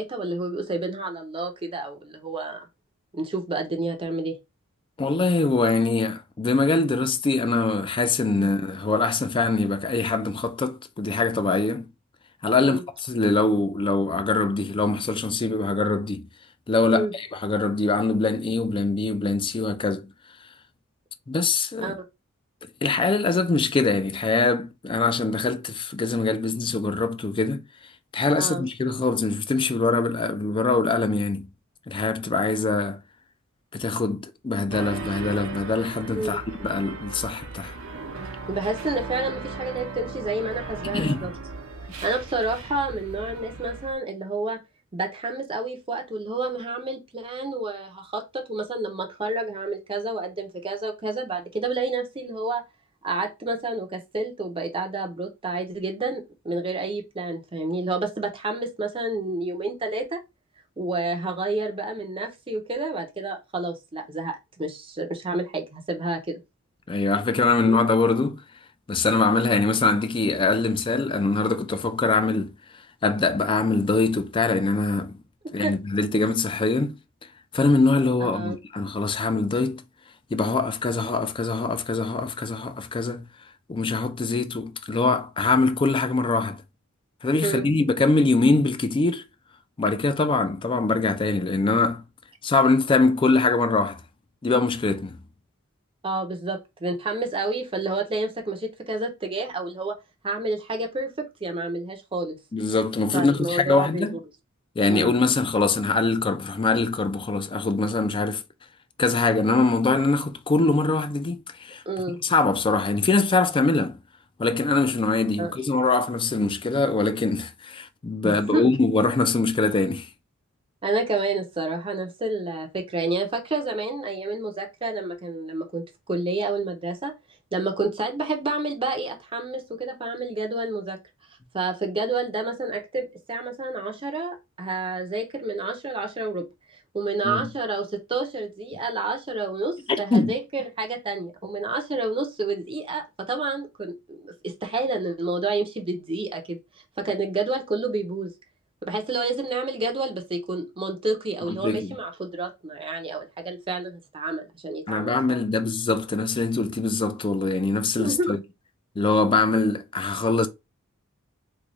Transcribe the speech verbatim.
ولا اللي هو بيبقوا سايبينها على الله كده، او اللي هو نشوف بقى الدنيا هتعمل ايه؟ والله هو يعني بمجال دراستي انا حاسس ان هو الاحسن فعلا يبقى اي حد مخطط، ودي حاجه طبيعيه. على الاقل امم. مخطط اللي لو لو هجرب دي، لو ما حصلش نصيب يبقى هجرب دي، لو لا امم. يبقى هجرب دي، يبقى عنده بلان ايه وبلان بي وبلان سي وهكذا. بس اه. الحياه للاسف مش كده، يعني الحياه انا عشان دخلت في كذا مجال بيزنس وجربت وكده، الحياه للاسف اه. مش كده خالص، مش بتمشي بالورقه بالق- بالورقه والقلم يعني. الحياه بتبقى عايزه، بتاخد بهدلة في بهدلة في بهدلة لحد ما امم. تتعلم بقى الصح بتاعها. بحس ان فعلا مفيش حاجه اللي هي بتمشي زي ما انا حاسباها بالظبط. انا بصراحه من نوع الناس مثلا اللي هو بتحمس قوي في وقت، واللي هو انا هعمل بلان وهخطط، ومثلا لما اتخرج هعمل كذا واقدم في كذا وكذا. بعد كده بلاقي نفسي اللي هو قعدت مثلا وكسلت وبقيت قاعده بروت عادي جدا من غير اي بلان، فاهمني؟ اللي هو بس بتحمس مثلا يومين ثلاثه وهغير بقى من نفسي وكده، بعد كده خلاص لا زهقت، مش مش هعمل حاجه، هسيبها كده. أيوة على فكرة أنا من النوع ده برضو، بس أنا بعملها يعني. مثلا أديكي أقل مثال، أنا النهاردة كنت بفكر أعمل، أبدأ بقى أعمل دايت وبتاع، لأن أنا يعني اتبهدلت جامد صحيا. فأنا من النوع اللي هو آه، اه. أنا خلاص هعمل دايت، يبقى هوقف كذا هوقف كذا هوقف كذا هوقف كذا هوقف كذا، ومش هحط زيت و... اللي هو هعمل كل حاجة مرة واحدة. فده مم. بيخليني بكمل يومين بالكتير، وبعد كده طبعا طبعا برجع تاني، لان انا صعب ان انت تعمل كل حاجه مره واحده. دي بقى مشكلتنا. اه بالظبط، بنتحمس قوي، فاللي هو تلاقي نفسك مشيت في كذا اتجاه، او اللي هو هعمل الحاجة بيرفكت يا ما اعملهاش خالص، بالظبط، المفروض ناخد حاجه فالموضوع واحده. بيبوظ. يعني اقول امم. مثلا خلاص انا هقلل كرب، اروح مقلل الكرب وخلاص، اخد مثلا مش عارف كذا حاجه. انما الموضوع ان انا اخد كله مره واحده دي امم. صعبه بصراحه. يعني في ناس بتعرف تعملها، ولكن انا مش من النوعيه دي، اه. وكذا مره اقع في نفس المشكله، ولكن ب- بقوم وبروح نفس المشكله تاني. انا كمان الصراحة نفس الفكرة. يعني انا فاكرة زمان ايام المذاكرة، لما كان لما كنت في الكلية او المدرسة، لما كنت ساعات بحب اعمل بقى ايه، اتحمس وكده، فاعمل جدول مذاكرة. ففي الجدول ده مثلا اكتب الساعة مثلا عشرة هذاكر من عشرة لعشرة وربع، ومن مم. عشرة وستاشر دقيقة لعشرة ونص هذاكر حاجة تانية، ومن عشرة ونص ودقيقة. فطبعا كنت استحالة ان الموضوع يمشي بالدقيقة كده، فكان الجدول كله بيبوظ. فبحس اللي هو لازم نعمل جدول بس يكون منطقي، او اللي هو ماشي منطقي. مع قدراتنا يعني، او الحاجة اللي فعلا هتتعمل عشان انا يتعمل بعمل فعلا. ده بالظبط، نفس اللي انت قلتيه بالظبط والله، يعني نفس الستايل. اللي هو بعمل هخلص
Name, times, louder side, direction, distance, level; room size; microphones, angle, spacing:
voice 1, 0.0-2.6 3.1-4.4 12.6-12.8 16.9-17.1 21.8-22.0 28.4-28.7 36.1-36.4 38.5-41.3 42.0-44.6 44.9-52.6 53.0-60.2 60.8-66.4 67.6-67.8 75.6-75.7 78.2-78.5 87.4-87.7 96.0-100.0 100.2-102.4 103.1-104.1 104.9-105.1 111.9-112.2 115.4-115.5 118.2-118.7 120.8-127.1 127.5-131.0 131.5-136.4 136.9-146.6 147.0-148.3 148.8-155.4 158.0-158.3, right 2 dB, 25° right, 0.6 m, -29 dB
voice 2, 5.0-11.9 12.4-16.2 16.7-20.1 21.3-21.9 22.8-27.7 28.1-31.5 31.9-33.0 33.7-37.8 40.9-41.3 66.9-68.4 68.9-72.5 73.0-75.2 75.5-77.0 77.5-79.8 80.3-83.3 83.7-86.6 87.2-89.2 89.8-92.0 92.4-94.0 94.4-95.2 102.5-104.2 104.8-108.4 109.0-111.8 112.2-114.0 114.4-120.1 137.2-137.5 139.9-140.3 151.5-152.0 154.9-158.4 159.0-160.5, left 3 dB, 25° left, 0.4 m, -23 dB
sound 1, 34.7-43.9, right 4 dB, 75° right, 0.7 m, -37 dB
3.1 x 2.3 x 3.9 m
head